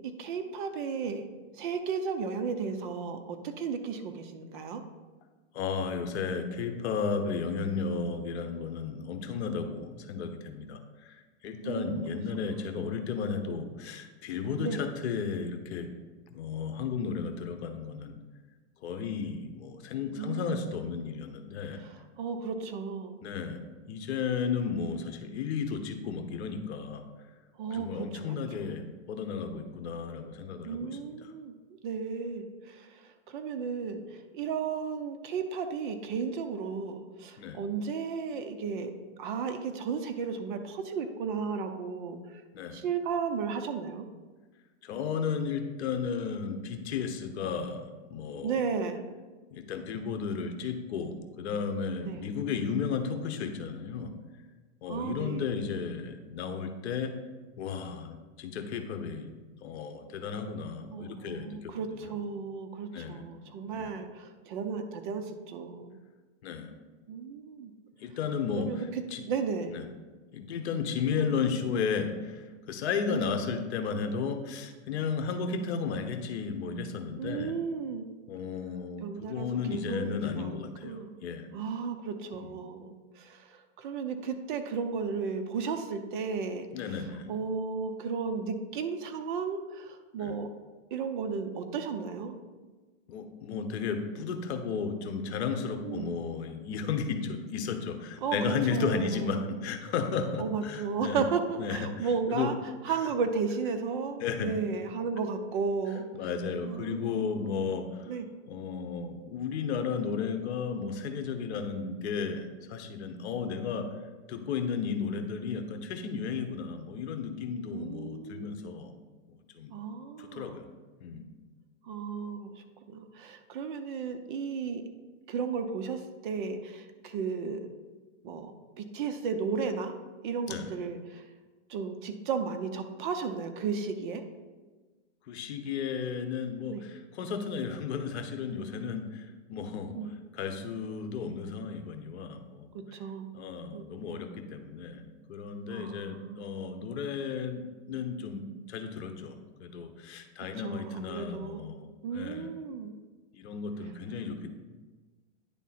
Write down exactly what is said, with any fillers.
이 케이팝의 세계적 영향에 대해서 어떻게 느끼시고 계신가요? 아 요새 케이팝의 영향력이라는 거는 엄청나다고 생각이 됩니다. 일단 옛날에 제가 어릴 때만 해도 빌보드 네. 차트에 이렇게 어 한국 노래가 들어가는 거는 거의 뭐 생 상상할 수도 없는 일이었는데 어 그렇죠. 네 이제는 뭐 사실 일 위 도 찍고 막 이러니까 어 '정말 그렇죠, 그렇죠. 엄청나게 뻗어나가고 있구나.'라고 생각을 하고 있습니다. 음 네. 그러면은 이런 케이팝이 개인적으로 네. 언제 이게 '아 이게 전 세계로 정말 퍼지고 있구나.'라고 네. 실감을 하셨나요? 저는 일단은 비티에스가 뭐 네. 일단 빌보드를 찍고 그다음에 네. 미국의 유명한 토크쇼 있잖아요. 어 아 이런 네. 데 이제 나올 때 '와 진짜 케이팝이 어 대단하구나.' 뭐 이렇게 어 느꼈거든요. 그렇죠, 네. 그렇죠. 정말 대단하 대단했었죠. 네. 음. 일단은 뭐 그러면은 그 지 네. 네네. 일단 지미 앨런 쇼에 그 싸이가 나왔을 때만 해도 '그냥 한 곡 히트하고 말겠지.' 뭐 이랬었는데 음. 어 연달아서 그거는 계속 이제는 아닌 것 나오니까. 같아요. 예. 아 음. 그렇죠. 그러면은 그때 그런 거를 보셨을 때 네네네. 어 그런 느낌, 상황 네. 뭐 이런 거는 어떠셨나요? 뭐 뭐 되게 뿌듯하고 좀 자랑스럽고 뭐 이런 게 있죠 있었죠. 어 내가 한 일도 그렇죠. 아니지만. 어 맞죠. 네. 네. 뭔가 그리고 한국을 대신해서 예. 네 하는 것 같고. 맞아요. 그리고 아 뭐 네. 어 우리나라 노래가 뭐 세계적이라는 게 사실은 '어 내가 듣고 있는 이 노래들이 약간 최신 유행이구나.' 뭐 이런 느낌도 뭐 들면서 음. 뭐 좀 아. 좋더라고요. 음. 아 그러셨구나. 그러면은 이 그런 걸 보셨을 때 그 뭐 비티에스의 노래나 이런 네. 것들을 좀 직접 많이 접하셨나요? 그 시기에? 그 시기에는 뭐 네. 콘서트나 이런 거는 사실은 요새는 뭐 음. 갈 수도 없는 상황이거니와 뭐 그쵸. 어 음. 너무 어렵기 때문에. 그런데 이제 아. 어 노래는 좀 자주 들었죠. 그래도 그쵸. 다이너마이트나 아무래도 뭐 예 음. 이런 것들은 굉장히 좋게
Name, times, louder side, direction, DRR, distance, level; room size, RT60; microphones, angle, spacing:
voice 1, 0.2-1.3 1.5-4.8 11.6-12.0 12.4-12.7 14.6-14.8 20.1-20.6 21.8-21.9 22.2-23.2 27.6-28.8 29.9-30.0 30.7-31.5 31.8-34.0 34.3-38.9 39.2-42.2 42.7-44.1 48.4-49.0 52.0-52.2 54.9-55.5 60.9-66.0 67.1-67.7 68.6-68.8 69.3-69.7 73.1-73.2 77.2-78.1 79.0-81.2 81.5-86.7 87.3-90.5 90.9-92.4 95.8-96.1 98.2-99.4 100.4-102.6 102.8-106.1 106.6-107.8 108.1-108.3 117.7-118.5 119.7-120.5 121.8-124.8 125.3-127.6 128.2-128.5 128.8-129.9 130.2-131.2 131.7-134.2 136.7-136.8 139.9-140.1 142.9-143.3 143.7-143.9 145.7-146.4 150.6-151.7 152.0-152.9, right 5 dB, 40° right, 7 dB, 0.6 m, -34 dB
voice 2, 5.5-15.9 16.3-18.1 18.8-21.8 23.2-23.6 23.9-27.0 27.7-31.3 37.4-37.6 42.5-42.8 44.8-48.6 49.5-54.1 54.8-57.1 57.6-59.3 59.6-62.2 62.9-63.3 63.8-63.9 66.4-66.7 68.0-69.2 69.7-69.9 70.3-77.5 78.3-81.5 82.3-82.6 86.7-87.3 90.2-90.4 93.1-101.3 101.6-102.5 102.9-103.0 104.2-104.6 106.1-108.1 108.5-113.9 114.3-118.9 119.3-119.7 120.2-120.7 121.0-121.3 130.5-130.7 135.3-143.0 143.3-147.6 147.9-152.5 153.3-154.5, left 6 dB, 60° left, 7 dB, 0.9 m, -34 dB
9.9 x 3.6 x 4.2 m, 1.3 s
hypercardioid pair, 150°, 37 cm